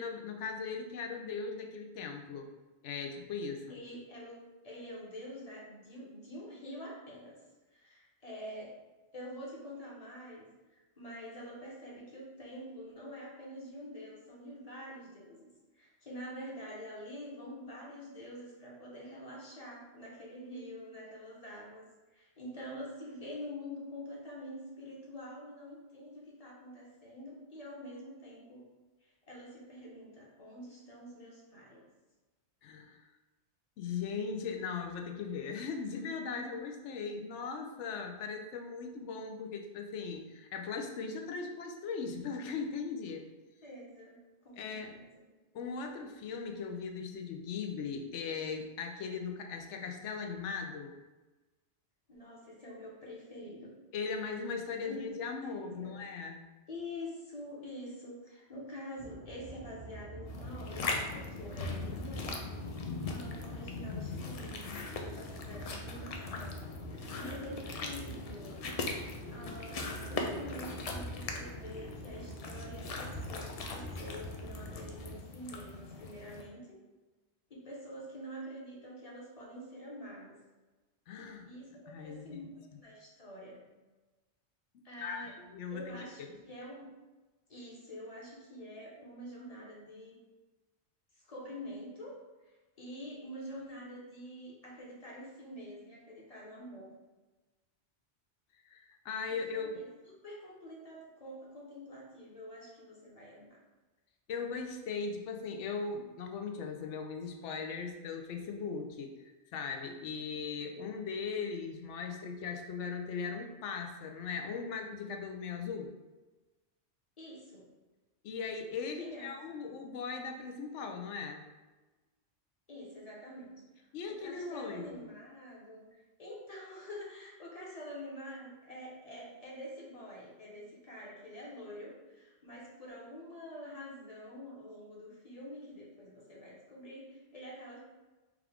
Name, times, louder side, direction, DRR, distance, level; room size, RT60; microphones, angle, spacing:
voice 1, 0.0-2.5 2.8-3.8 32.6-33.0 33.8-43.3 44.6-45.0 45.5-50.9 53.9-56.4 81.1-81.5 81.9-82.5 85.0-86.3 98.7-99.7 104.3-115.9 118.2-121.4 123.9-125.0, left 5 dB, 90° left, 4 dB, 0.9 m, -39 dB
voice 2, 3.7-7.4 7.7-8.7 9.1-10.5 10.7-15.5 15.8-21.8 22.1-28.6 29.3-31.9 43.6-44.2 44.4-44.6 44.9-45.2 52.1-53.7 54.2-54.4 54.8-55.1 55.5-56.0 56.7-62.3 63.1-66.6 66.9-68.7 69.3-76.8 77.5-80.4 81.4-83.7 84.8-85.3 85.7-86.9 87.5-90.2 91.3-92.1 92.8-96.9 99.3-99.9 100.2-103.6 117.2-117.7 119.0-119.3 122.7-125.9 126.2-137.8, equal, 35° left, -5 dB, 1.0 m, -46 dB
sound 1, 59.0-75.2, right 1 dB, 20° right, 0.6 m, -46 dB
sound 2, 60.3-76.4, left 3 dB, 55° left, 0.4 m, -40 dB
4.8 x 2.4 x 3.5 m, 1.2 s
omnidirectional pair, 1.2 m